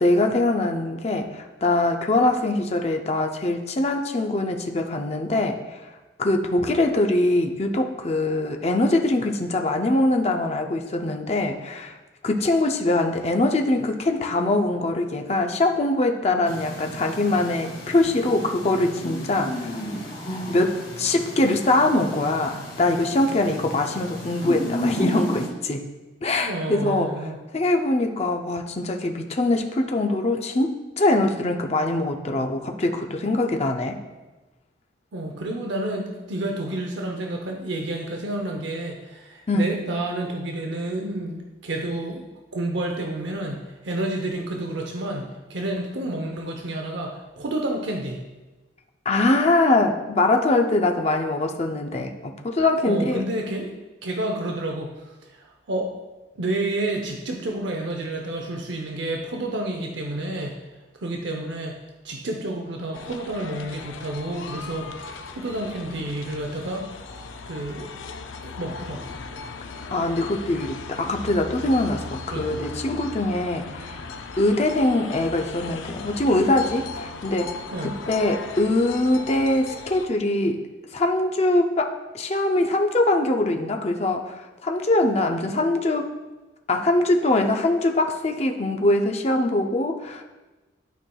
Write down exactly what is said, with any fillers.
내가 생각나는 게, 나 교환학생 시절에 나 제일 친한 친구네 집에 갔는데, 그 독일 애들이 유독 그 에너지 드링크 진짜 많이 먹는다는 걸 알고 있었는데, 그 친구 집에 갔는데 에너지 드링크 캔 다 먹은 거를 얘가 시험 공부했다라는 약간 자기만의 표시로 그거를 진짜 몇십 개를 쌓아놓은 거야. 나 이거 시험 기간에 이거 마시면서 공부했다. 나 이런 거 있지. 그래서 생각해보니까 와 진짜 걔 미쳤네 싶을 정도로 진짜 에너지 드링크 많이 먹었더라고. 갑자기 그것도 생각이 나네. 어, 그리고 나는 네가 독일 사람 생각한 얘기하니까 생각난 게 응, 내, 나는 독일에는 걔도 공부할 때 보면은 에너지 드링크도 그렇지만 걔는 꼭 먹는 것 중에 하나가 포도당 캔디. 아, 마라톤 할 때 나도 많이 먹었었는데. 어, 포도당 어, 캔디? 근데 걔, 걔가 그러더라고. 어, 뇌에 직접적으로 에너지를 갖다가 줄 수 있는 게 포도당이기 때문에 그렇기 때문에 직접적으로다가 포도당을 먹는 게 좋다고 그래서 포도당 캔디를 갖다가 그 먹더라고. 아, 근데 그것도 일리 있다. 아, 갑자기 나 또 생각났어. 그, 내 친구 중에 의대생 애가 있었는데, 뭐 지금 의사지? 근데 응, 그때 의대 스케줄이 삼 주, 시험이 삼 주 간격으로 있나? 그래서 삼 주였나? 아무튼 삼 주, 아, 삼 주 동안에서 한 주 빡세게 공부해서 시험 보고,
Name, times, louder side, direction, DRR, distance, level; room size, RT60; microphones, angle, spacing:
voice 1, 0.0-5.8 6.2-12.0 12.2-20.1 20.5-25.9 26.2-27.2 27.5-34.0 39.5-39.7 49.1-53.2 69.9-74.0 74.4-86.1 86.7-90.2, left 2 dB, 35° left, 4 dB, 0.5 m, -23 dB
sound 1, 16.5-25.5, equal, 65° left, 2.0 m, -32 dB
voice 2, 26.4-27.4 35.1-42.2 42.5-48.2 52.8-53.7 54.0-55.9 56.4-60.6 61.0-61.7 62.0-67.0 67.5-67.9 68.4-69.1 72.3-72.6 77.7-77.9, right 1 dB, 75° right, 1 dB, 0.7 m, -30 dB
sound 2, 62.9-80.1, left 4 dB, 85° left, 0.5 m, -38 dB
11.5 x 4.4 x 2.3 m, 1.2 s
head